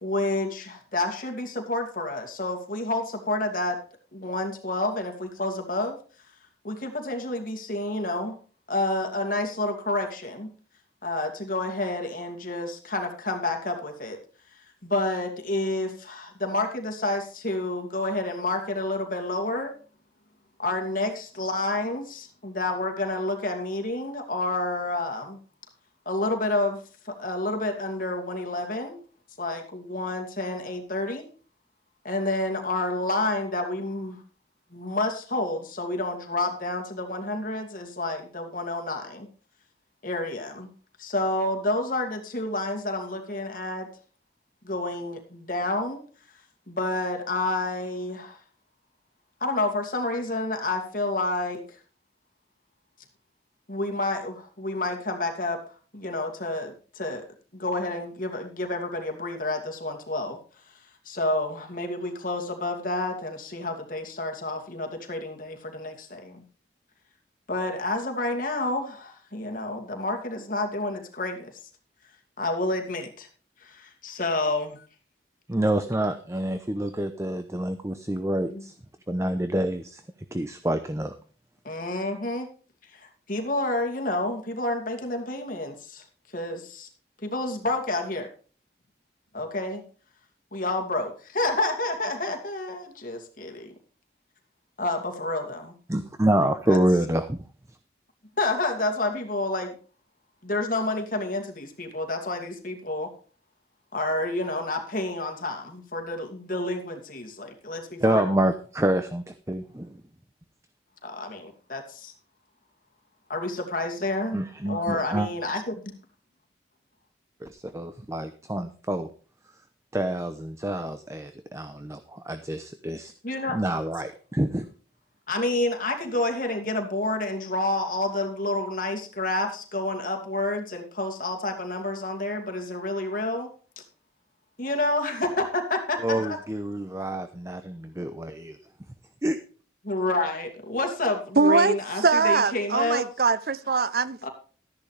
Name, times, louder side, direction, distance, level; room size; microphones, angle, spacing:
voice 1, 0.0-3.8 4.1-6.0 6.6-8.4 8.7-10.5 11.0-14.2 14.8-19.7 20.6-25.4 26.1-29.0 29.4-31.3 32.0-34.2 34.7-39.3 40.0-40.7 41.0-43.9 44.6-46.0 46.7-48.4 49.4-51.6 53.7-55.6 55.9-57.2 57.5-60.4 61.1-66.4 67.5-71.5 72.4-73.3 73.6-74.9 78.5-78.6 81.6-82.5 82.9-86.0 86.3-86.9 87.2-88.3 89.3-89.8 90.5-93.7 94.8-95.7 96.7-96.8 98.4-99.8 100.4-103.1 103.9-108.3 111.0-112.1 113.3-114.4 114.7-115.8 123.2-123.6 125.3-133.5 133.8-133.9 134.6-136.4 139.8-143.0 144.2-144.3, left 2 dB, 50° left, 2.6 m, -29 dB
voice 2, 75.5-78.7 79.1-80.0 80.3-81.1 95.9-97.4 108.0-109.9 114.3-115.3 117.4-119.1 119.9-123.1 123.5-124.7 136.0-138.6 139.2-139.4, right 1 dB, 15° right, 0.7 m, -27 dB
voice 3, 141.4-144.3, right 4 dB, 55° right, 0.6 m, -22 dB
14.0 x 10.5 x 3.4 m
head